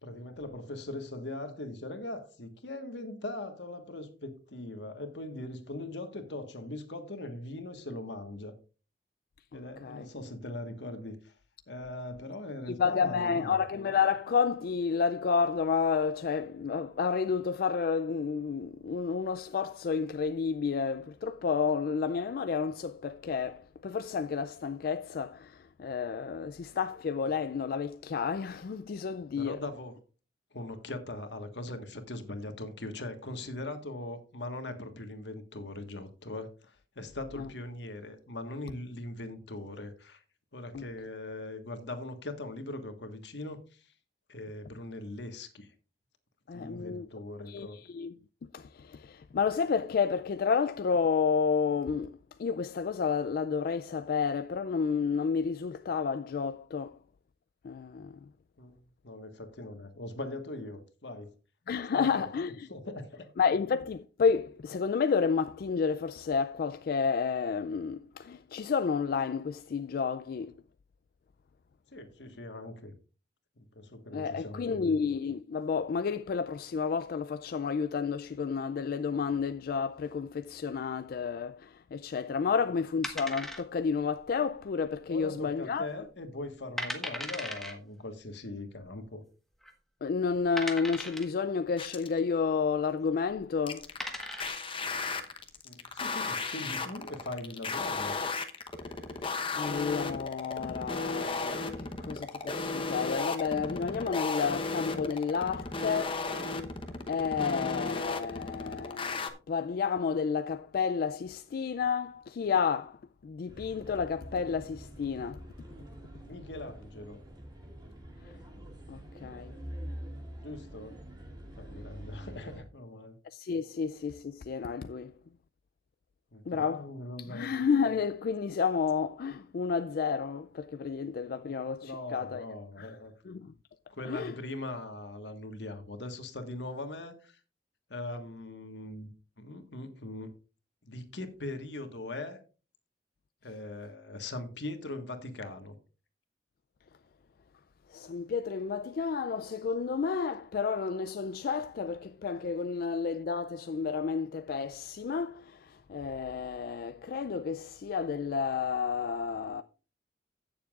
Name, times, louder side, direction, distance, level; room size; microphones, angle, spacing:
voice 1, 0.0-8.5 9.5-11.3 11.7-13.5 29.4-30.0 30.5-40.2 40.5-43.9 44.3-45.7 46.5-47.8 58.6-61.3 61.9-62.3 62.7-63.3 71.9-72.9 73.6-74.9 85.1-89.2 95.6-98.2 116.2-117.2 120.4-121.0 121.6-123.2 126.3-127.5 131.4-131.5 131.8-133.1 133.9-137.4 137.9-139.1 139.4-140.3 140.8-142.4 143.4-145.8, left 2 dB, 80° left, 1.5 m, -41 dB
voice 2, 12.7-29.6 37.4-37.5 40.7-40.9 46.5-47.1 47.5-48.1 48.5-57.0 57.6-58.3 61.7-62.7 63.4-70.5 74.1-85.9 90.0-93.9 99.5-106.2 107.1-115.4 118.2-118.3 118.9-119.5 123.3-125.1 126.5-126.9 127.3-132.4 132.8-132.9 133.3-133.5 134.0-134.4 147.9-159.6, left 6 dB, 55° left, 0.3 m, -31 dB
sound 1, 83.0-84.0 84.3-84.4 85.0-85.4 85.7-85.8 86.4-86.5 86.8-87.7 88.8-88.9 89.6-89.7 90.6-91.4 93.2-93.4 93.8-94.7, equal, ahead, 1.3 m, -37 dB
sound 2, 91.8-92.2 93.7-109.3, left 3 dB, 30° left, 0.9 m, -34 dB
sound 3, 113.5-122.6, equal, 25° right, 2.6 m, -45 dB
16.0 x 7.0 x 2.4 m
head